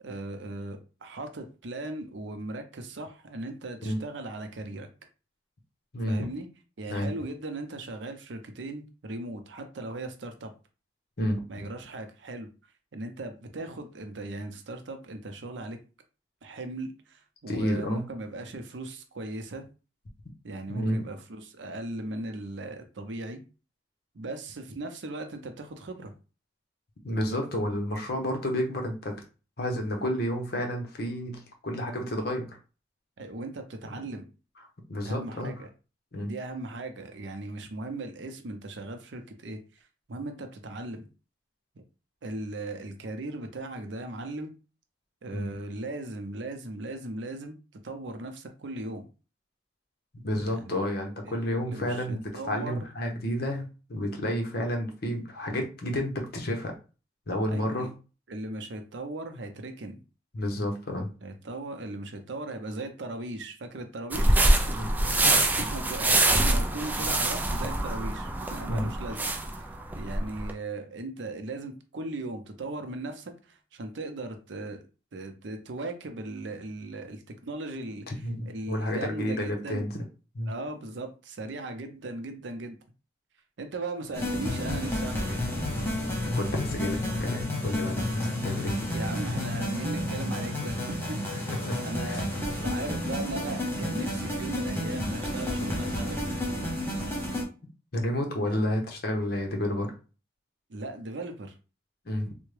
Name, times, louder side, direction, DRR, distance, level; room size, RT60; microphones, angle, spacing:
voice 1, 0.0-4.9 6.1-6.5 6.8-10.5 11.5-12.5 12.9-15.8 16.4-19.6 20.4-23.4 24.1-26.1 33.2-34.3 35.0-35.7 36.3-39.6 40.1-41.1 41.8-41.9 42.2-44.5 45.2-47.6 47.8-49.1 50.4-50.9 51.2-52.9 57.5-57.9 58.3-60.0 61.2-74.8 75.1-78.1 78.5-79.9 80.5-82.8 83.6-85.4 88.9-96.4 98.5-98.6 100.7-101.5, right 2 dB, 80° right, 6 dB, 0.6 m, -38 dB
voice 2, 5.9-6.3 6.9-7.1 11.2-11.4 17.5-18.0 20.7-21.0 27.0-29.2 29.6-32.6 34.9-35.5 36.1-36.3 45.3-45.5 50.2-56.7 57.3-57.9 60.3-61.1 64.8-64.9 65.3-65.7 68.7-68.9 78.1-80.0 80.3-80.5 86.2-88.9 91.5-92.2 97.9-99.9 102.0-102.3, left 1 dB, 60° left, 2 dB, 0.9 m, -30 dB
sound 1, 64.1-70.5, right 1 dB, 10° right, 0.4 m, -25 dB
sound 2, 84.1-97.4, left 1 dB, 15° left, 1.0 m, -31 dB
3.4 x 2.1 x 3.2 m, 0.34 s
head